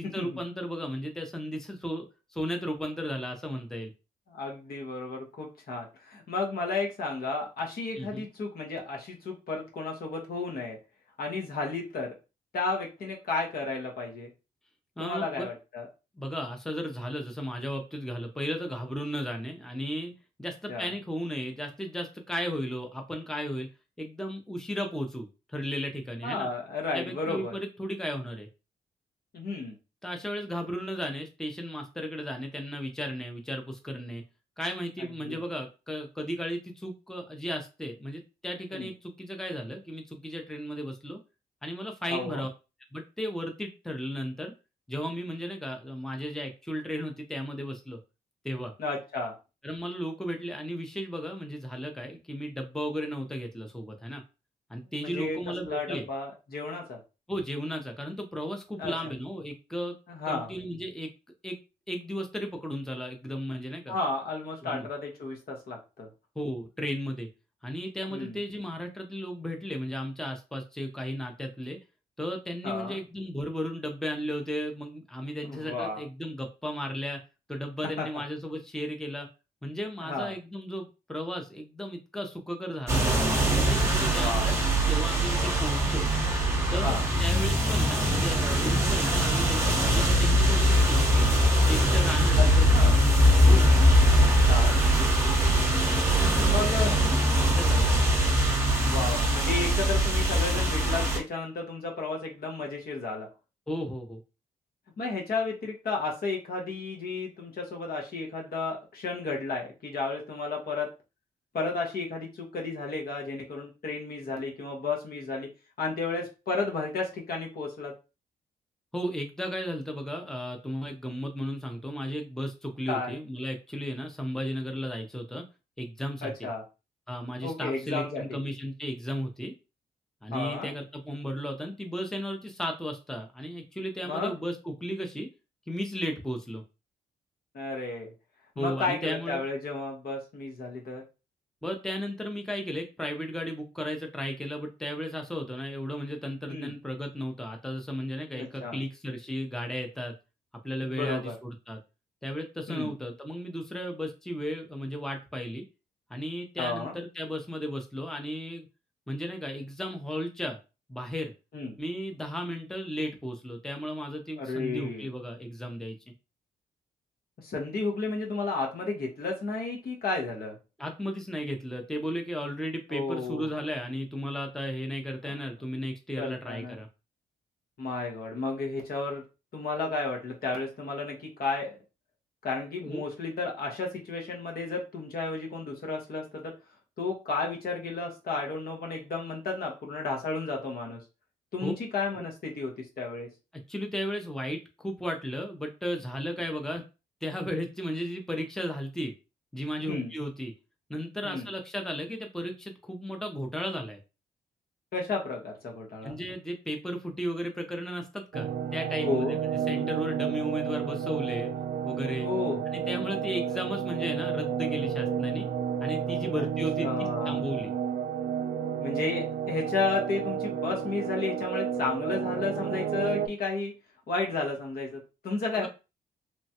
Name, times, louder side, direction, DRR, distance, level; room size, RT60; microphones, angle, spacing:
voice 1, 0.0-2.0 2.3-3.9 7.9-8.3 15.0-15.5 16.2-20.1 20.4-23.7 24.0-26.5 26.9-28.5 30.0-34.2 34.6-41.2 41.6-42.5 42.9-44.5 44.9-48.0 48.4-48.7 49.6-54.2 54.7-56.1 57.3-60.0 60.3-61.1 61.4-61.6 61.9-63.9 64.6-64.9 66.4-67.3 67.6-71.8 72.2-77.2 77.5-79.3 79.6-83.0 83.4-86.1 86.7-91.4 91.7-93.0 93.5-93.7 96.0-97.9 103.7-104.2 118.9-125.5 125.8-126.5 127.1-129.5 130.2-135.3 135.7-136.6 138.6-139.4 141.6-150.1 150.6-151.8 152.2-155.6 156.1-158.7 159.1-160.6 160.9-161.3 161.8-166.0 170.8-176.9 182.8-183.0 191.6-191.7 193.7-196.8 197.2-199.1 199.5-200.5 200.9-204.0 206.0-209.2 209.7-211.5 211.8-212.3 212.7-215.5 215.8-217.7 225.5-225.7, equal, 5° left, 3 dB, 0.6 m, -35 dB
voice 2, 4.3-10.8 11.2-12.1 12.5-14.3 15.0-15.9 20.7-20.9 26.2-27.6 29.3-29.7 35.3-35.4 38.7-38.9 42.1-42.4 48.8-49.3 55.0-55.4 55.7-57.0 58.8-58.9 60.1-60.5 63.9-66.1 68.1-68.4 72.6-73.0 75.5-76.0 78.0-78.1 80.0-80.3 84.0-84.7 86.7-87.0 92.4-92.9 94.4-94.8 96.5-97.0 98.8-103.3 105.0-110.9 111.5-115.5 115.8-118.0 122.9-123.2 126.2-126.6 127.4-128.4 130.3-130.7 134.0-134.3 137.5-138.1 138.6-141.0 146.5-146.7 148.3-148.8 150.8-151.3 152.7-152.9 156.6-157.0 161.5-161.8 164.4-165.1 167.4-170.6 172.9-173.5 175.2-175.3 176.2-176.8 177.8-179.2 179.5-181.8 182.4-186.5 187.0-191.0 191.5-193.3 199.8-200.1 201.2-201.5 204.9-206.2 209.0-209.4 212.2-212.6 216.3-216.5 216.8-217.4 218.8-223.7 224.1-225.7, left 3 dB, 65° left, 0 dB, 1.0 m, -33 dB
sound 1, 82.9-101.2, equal, 15° right, 0.9 m, -22 dB
sound 2, 208.3-223.3, right 8 dB, 65° right, 0.4 m, -31 dB
3.1 x 2.2 x 2.8 m, 0.29 s
cardioid pair, 70°, 17 cm